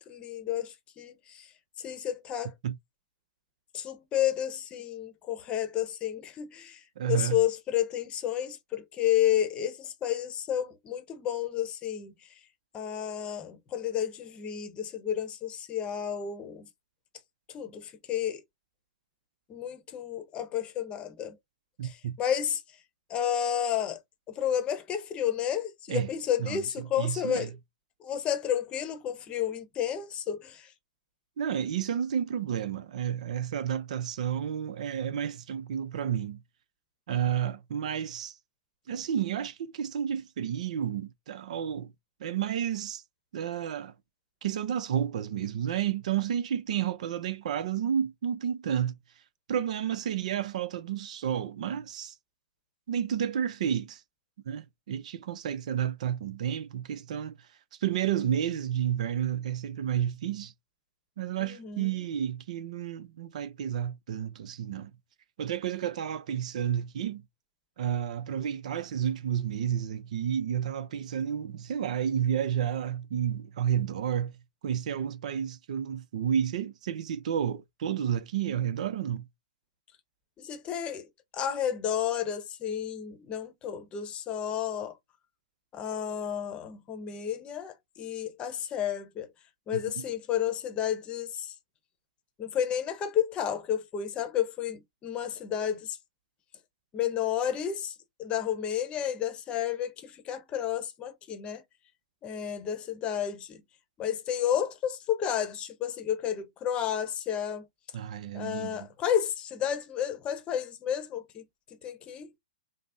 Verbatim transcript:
lindo. Acho que sim, você tá super assim, correta assim nas Aham. suas pretensões, porque esses países são muito bons assim, a qualidade de vida, segurança social, tudo. Fiquei muito apaixonada. Mas ah, o problema é que é frio, né? Você já É, pensou não, nisso? isso Como você isso vai. mesmo. Você é tranquilo com frio intenso? Não, isso eu não tenho problema. É, essa adaptação é, é mais tranquilo para mim. Ah, mas, assim, eu acho que questão de frio, tal, é mais ah, questão das roupas mesmo, né? Então, se a gente tem roupas adequadas, não, não tem tanto. O problema seria a falta do sol, mas nem tudo é perfeito, né? A gente consegue se adaptar com o tempo. Questão, os primeiros meses de inverno é sempre mais difícil, mas eu acho Uhum. que, que não, não vai pesar tanto assim, não. Outra coisa que eu estava pensando aqui, ah, aproveitar esses últimos meses aqui, e eu estava pensando em, sei lá, em viajar aqui ao redor, conhecer alguns países que eu não fui. Você, você visitou todos aqui ao redor ou não? Visitei ao redor, assim, não todos, só a Romênia e a Sérvia. Mas, Uhum. assim, foram cidades. Não foi nem na capital que eu fui, sabe? Eu fui em umas cidades menores da Romênia e da Sérvia que fica próximo aqui, né? É, da cidade. Mas tem outros lugares, tipo assim, que eu quero Croácia. Ah, é lindo. ah, quais cidades, me- quais países mesmo que, que tem que ir?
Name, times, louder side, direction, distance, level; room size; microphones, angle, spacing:
voice 1, 0.0-1.5 1.8-2.5 3.7-12.4 12.7-16.7 17.5-18.4 19.5-21.4 21.8-22.6 23.1-24.0 24.3-27.5 28.0-30.7 61.4-61.9 80.4-81.1 81.3-85.0 85.7-89.3 89.7-91.5 92.4-96.0 96.9-101.6 102.2-103.6 104.0-107.7 108.3-111.4 111.8-112.3, left 10 dB, 25° left, 0.8 m, -31 dB
voice 2, 7.0-7.4 21.8-22.2 25.9-26.1 26.4-27.5 31.4-36.4 37.1-38.4 38.9-41.9 42.2-43.0 43.3-43.9 44.4-49.0 49.5-52.2 52.9-54.0 54.5-57.5 57.8-60.5 61.2-64.9 65.4-67.2 67.8-74.3 74.6-79.3 89.7-90.0 107.9-108.9, right 9 dB, 60° right, 0.4 m, -31 dB
5.2 x 2.0 x 2.5 m
hypercardioid pair, 120°, 4 cm